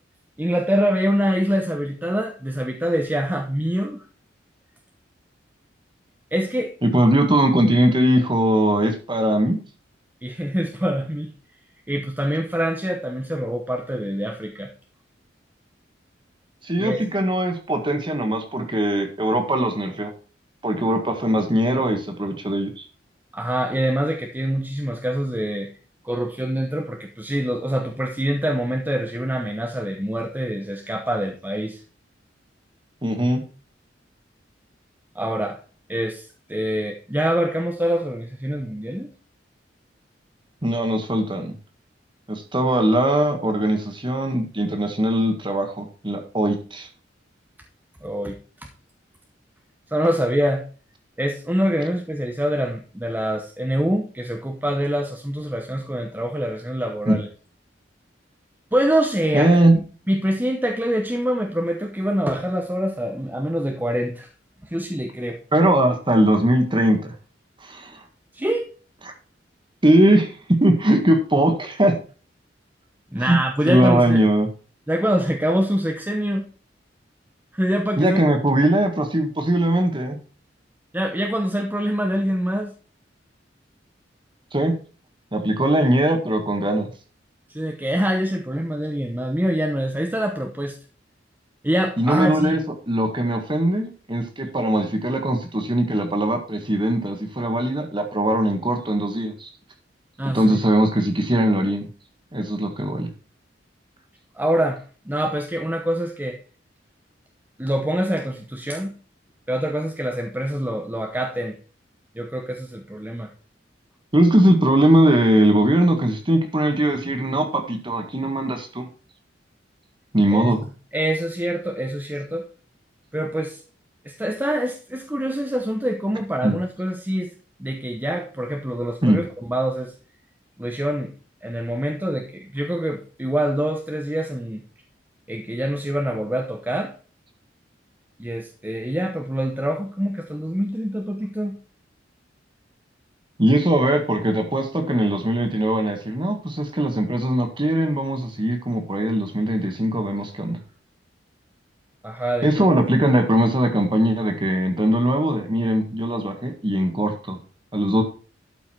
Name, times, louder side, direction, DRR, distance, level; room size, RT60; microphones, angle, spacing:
voice 1, 0.4-4.1 6.3-6.7 10.2-11.3 11.9-14.7 16.8-17.0 23.3-25.7 26.0-31.8 35.1-35.6 35.9-39.1 48.0-48.4 49.9-50.6 51.2-57.3 58.7-64.3 64.6-65.4 68.3-68.7 73.1-74.2 74.9-76.5 77.5-78.2 80.9-82.7 87.5-90.7 91.6-92.6 100.2-100.6 104.4-106.4 107.6-109.0 109.5-111.6 112.2-113.3 120.3-120.6 120.9-122.5 123.1-123.6 124.0-127.3 127.6-129.2 129.5-129.9 130.6-131.1 131.4-134.6 135.3-136.9 138.2-141.6 152.0-152.8, equal, 10° right, 2 dB, 0.9 m, -25 dB
voice 2, 6.8-9.6 16.6-20.1 20.6-22.8 33.0-33.4 40.6-41.5 42.3-46.9 57.1-57.2 59.3-59.7 65.5-67.1 67.6-67.9 69.0-69.1 69.8-72.0 73.2-73.4 73.6-74.5 78.0-80.2 84.5-84.7 85.3-86.9 92.0-92.6 92.9-99.5 100.3-101.9 102.3-103.1 114.1-118.9 120.1-120.6 126.4-126.6 129.0-129.2 143.4-150.6 152.4-157.4 157.7-158.0, right 1 dB, 25° right, 5 dB, 1.8 m, -20 dB
12.0 x 5.7 x 4.5 m, 0.38 s
head